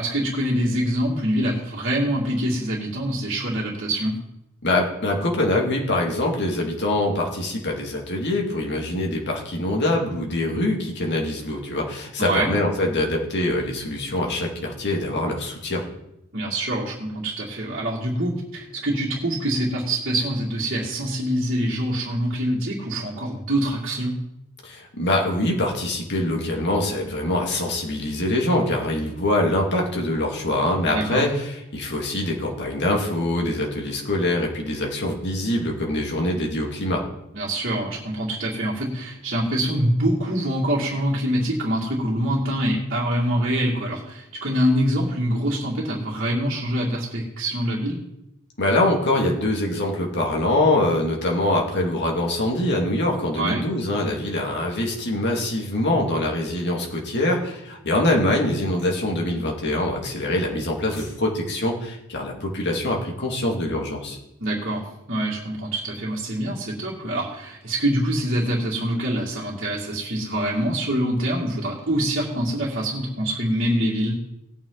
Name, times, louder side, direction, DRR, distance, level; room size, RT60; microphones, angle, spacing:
voice 1, 0.0-4.1 12.2-12.5 16.3-24.1 30.9-31.3 37.3-48.0 53.4-53.6 64.4-74.2, right 1 dB, 50° right, -6 dB, 2.3 m, -25 dB
voice 2, 4.6-15.9 24.6-37.0 48.6-64.2, left 1 dB, 55° left, 0 dB, 2.4 m, -24 dB
sound 1, 58.8-59.0 60.6-61.2 61.5-61.7, left 3 dB, 85° left, 5.7 m, -45 dB
18.0 x 8.9 x 4.0 m, 0.85 s
head